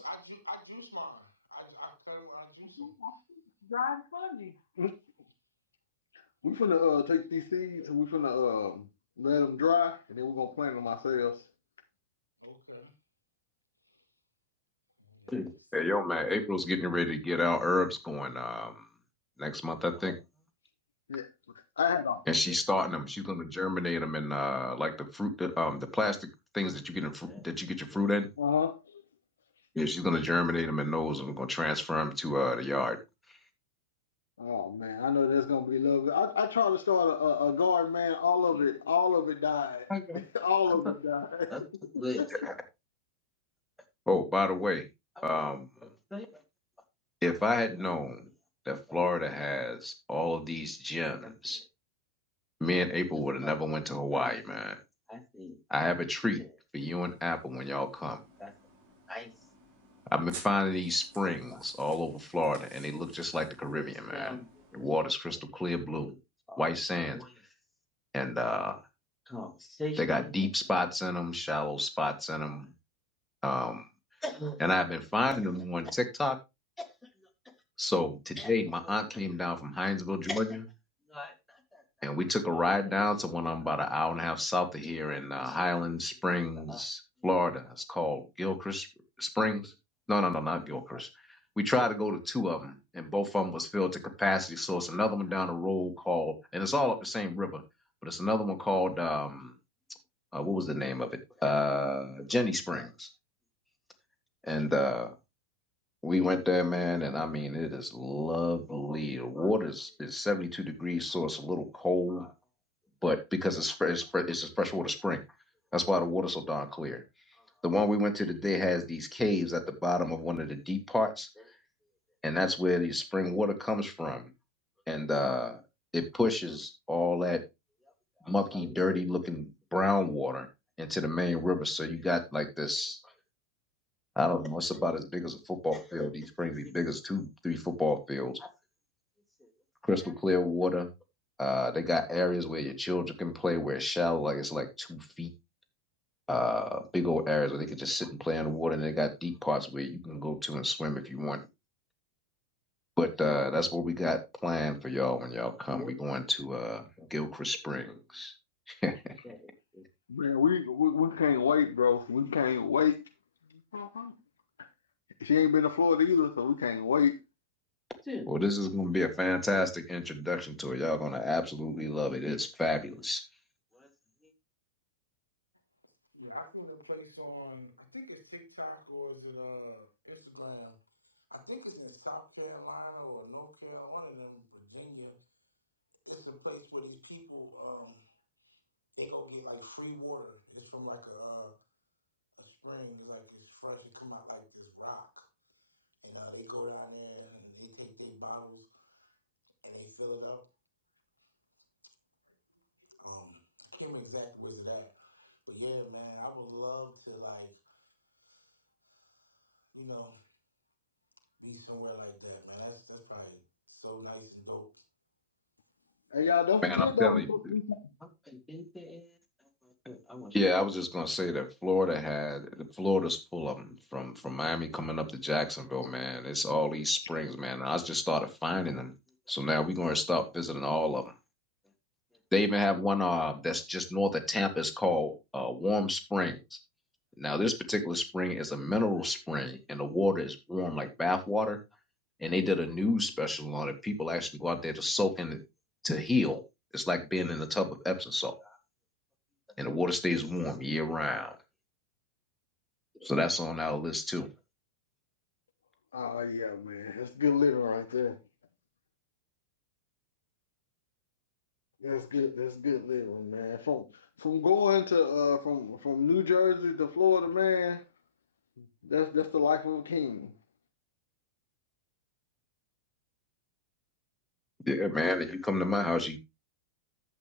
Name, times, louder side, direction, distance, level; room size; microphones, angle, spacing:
voice 1, 0.0-2.9 12.4-12.9 15.1-15.3 176.1-180.7 181.3-185.1 186.1-188.1 188.5-188.6 189.0-191.5 192.4-195.3 196.0-199.1 199.6-200.5 202.9-207.8 208.3-208.4 208.9-209.0 209.7-210.2 211.4-213.4 213.7-214.7, left 1 dB, 90° left, 1.4 m, -42 dB
voice 2, 2.8-3.1 3.7-4.5 4.8-4.9 6.4-8.8 9.2-11.4 21.1-21.3 21.8-22.2 28.4-28.7 34.4-39.9 40.3-41.5 41.9-42.3 160.1-163.0 163.7-164.1 165.2-167.2 216.1-217.8 255.9-258.2 261.8-263.8 264.2-267.8 268.9-270.3, left 7 dB, 70° left, 0.7 m, -27 dB
voice 3, 15.3-18.9 19.4-20.1 22.3-26.3 26.5-28.3 29.8-33.0 39.9-40.2 40.8-40.9 41.5-41.6 42.0-42.6 44.1-44.9 45.2-46.3 47.2-48.3 48.7-51.6 52.6-54.8 55.1-58.5 59.1-59.3 60.1-64.5 64.7-66.2 66.5-67.3 68.1-68.8 69.3-72.7 73.4-73.8 74.2-76.4 76.8-76.9 77.8-80.7 81.1-81.3 81.7-88.9 89.2-89.7 90.1-91.1 91.6-97.6 98.0-99.5 100.3-103.1 104.4-105.1 106.0-112.3 113.0-115.2 115.7-117.0 117.6-121.5 122.2-124.3 124.9-125.6 125.9-127.4 128.2-130.5 130.8-133.0 134.2-138.5 139.8-140.9 141.4-145.3 146.3-151.4 153.0-158.3 158.7-159.4 168.1-173.2 216.6-217.5 218.3-219.1 219.9-228.9 229.3-231.1 232.3-236.6 237.2-241.6 242.2-245.4 245.8-246.4 246.7-248.6 249.6-251.4 253.0-254.3 274.7-276.2, left 2 dB, 5° left, 2.0 m, -31 dB
Peeling a Banana, 56.8-65.0, right 3 dB, 55° right, 6.1 m, -53 dB
11.0 x 8.1 x 3.3 m
figure-of-eight pair, 90°, 0 cm